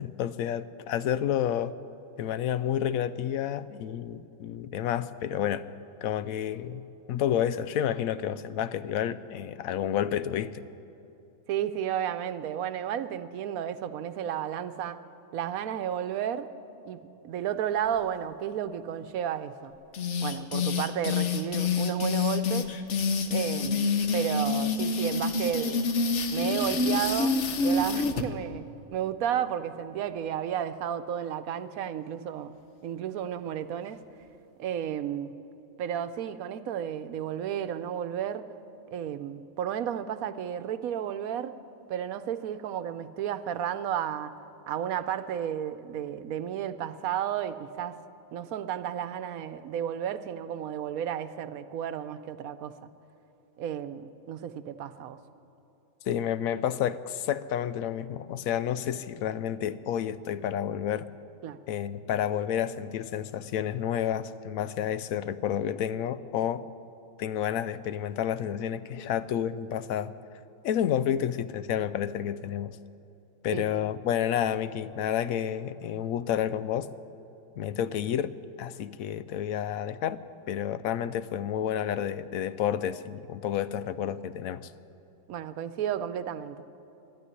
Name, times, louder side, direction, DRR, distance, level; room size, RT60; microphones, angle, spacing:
voice 1, 0.0-1.8 2.2-5.6 6.0-10.6 56.0-61.1 61.7-66.6 67.2-70.1 70.6-72.8 73.4-76.9 77.6-78.3 78.6-80.2 80.5-84.7, left 10 dB, 80° left, 15 dB, 1.0 m, -30 dB
voice 2, 11.5-15.0 15.3-16.5 16.8-19.7 20.2-22.7 23.3-25.9 26.3-27.4 27.6-32.6 32.8-34.0 34.6-35.3 35.8-38.4 38.9-41.6 41.9-44.3 44.7-48.0 48.3-52.9 53.6-55.2 61.4-61.6 73.5-73.8 85.3-86.6, right 9 dB, 85° right, 12 dB, 1.1 m, -32 dB
Build up, 19.9-28.2, left 4 dB, 60° left, 1.1 m, -27 dB
12.0 x 12.0 x 9.8 m, 2.9 s
omnidirectional pair, 1.5 m